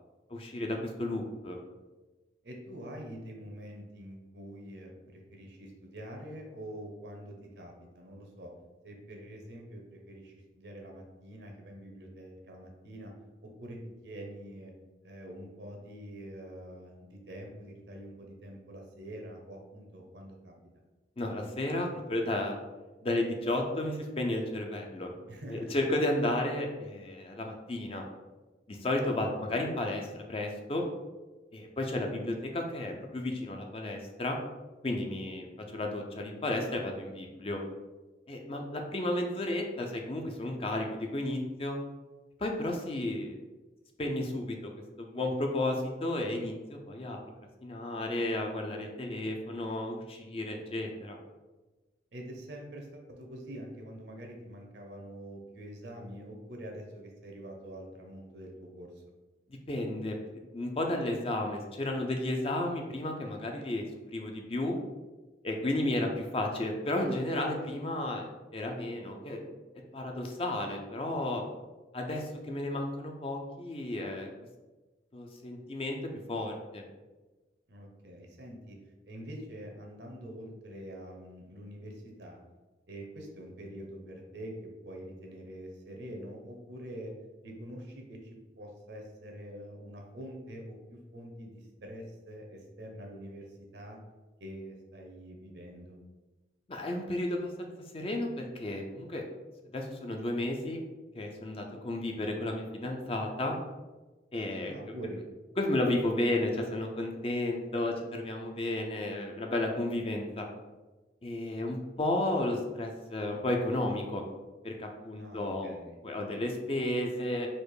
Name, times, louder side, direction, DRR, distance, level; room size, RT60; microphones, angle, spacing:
voice 1, 0.3-1.6 21.2-22.6 23.0-25.2 25.5-28.0 28.7-30.9 31.5-34.4 34.8-37.6 38.3-41.8 42.4-43.4 44.0-44.7 45.0-47.2 47.6-51.2 59.5-63.9 64.1-64.8 65.4-68.3 68.5-69.5 69.9-71.4 71.9-74.3 75.1-76.0 76.3-76.9 96.7-99.2 99.7-100.8 101.1-103.6 104.3-104.7 105.6-110.5 111.2-114.2 114.6-115.7 116.0-117.5, left 1 dB, 30° left, 2 dB, 0.5 m, -33 dB
voice 2, 2.4-8.5 8.8-13.1 13.4-14.7 15.0-20.5 25.3-25.7 29.2-29.5 52.1-58.9 77.7-78.8 79.0-82.4 82.9-87.1 87.4-93.5 93.7-94.0 94.4-96.0 104.7-105.2 115.2-116.0, equal, 65° right, 1 dB, 0.9 m, -45 dB
4.3 x 2.5 x 4.7 m, 1.2 s
head